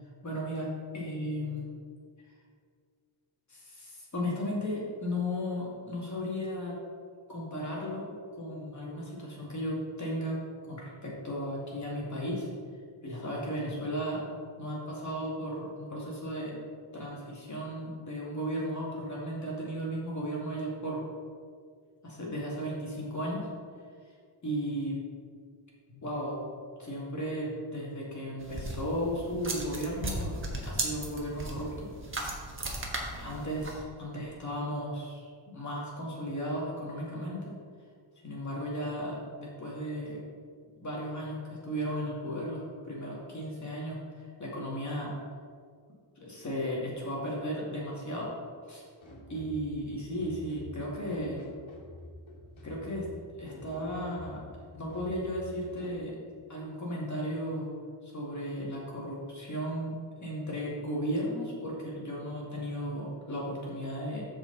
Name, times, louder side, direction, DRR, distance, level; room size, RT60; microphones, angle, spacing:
voice 1, 0.2-1.6 3.5-6.8 7.3-10.4 10.6-12.5 13.0-14.2 14.6-16.6 16.9-21.0 22.0-23.5 24.4-25.0 25.9-26.4 26.8-31.9 33.2-37.5 38.2-40.2 40.8-44.0 44.4-45.1 46.2-48.3 48.7-48.8 49.3-51.4 52.6-53.1 53.4-54.4 54.7-56.2 56.5-57.7 58.0-59.9 60.2-64.2, equal, 35° left, -4 dB, 2.5 m, -35 dB
sound 1, 28.4-33.8, right 1 dB, 25° right, 1.4 m, -36 dB
sound 2, 49.0-56.1, left 1 dB, 65° left, 2.6 m, -48 dB
13.5 x 5.1 x 4.1 m, 2.1 s
wide cardioid pair, 155°, 48 cm